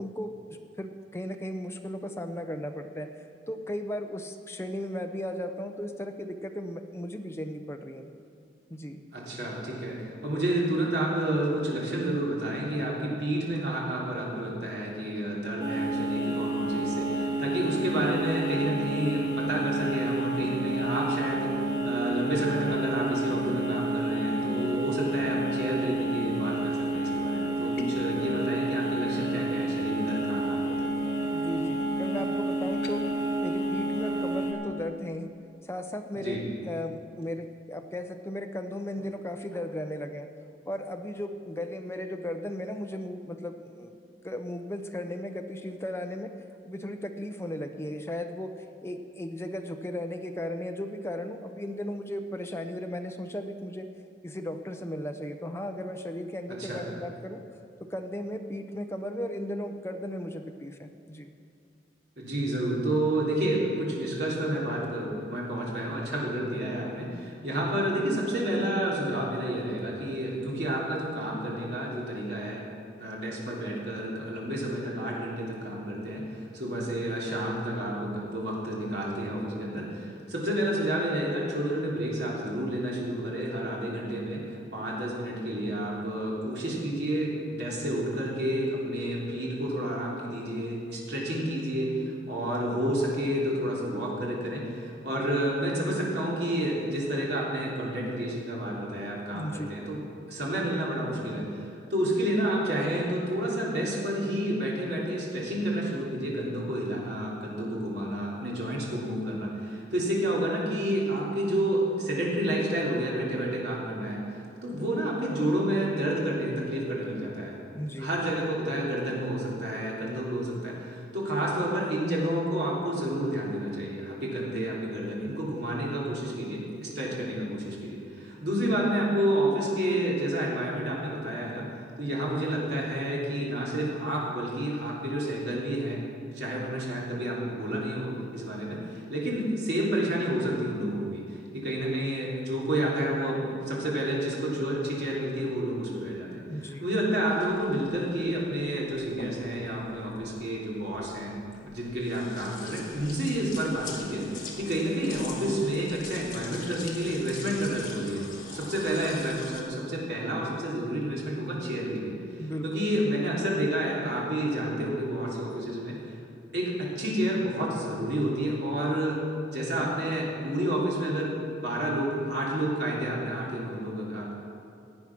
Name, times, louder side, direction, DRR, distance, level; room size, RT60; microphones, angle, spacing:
voice 1, 0.0-3.1 3.5-8.1 8.7-9.0 31.3-33.0 33.4-35.3 35.6-40.3 40.7-44.0 44.2-46.3 46.6-53.9 54.2-57.4 57.9-61.3 99.3-99.8 117.7-118.1 146.5-146.8 162.4-162.7, left 1 dB, 15° left, 5 dB, 0.7 m, -36 dB
voice 2, 9.1-30.8 36.2-36.4 56.5-56.8 62.2-72.6 73.0-76.2 76.5-84.4 84.7-117.6 118.0-131.6 132.0-136.0 136.3-151.4 151.6-166.0 166.5-169.2 169.5-171.3 171.6-174.3, right 1 dB, 65° right, -4 dB, 3.4 m, -30 dB
sound 1, 15.6-34.5, right 1 dB, 20° right, 1.3 m, -30 dB
sound 2, 27.8-28.2 32.7-33.0, left 3 dB, 65° left, 1.2 m, -39 dB
Tap running, 147.3-159.6, left 4 dB, 50° left, 1.7 m, -43 dB
16.0 x 8.6 x 6.1 m, 2.4 s
head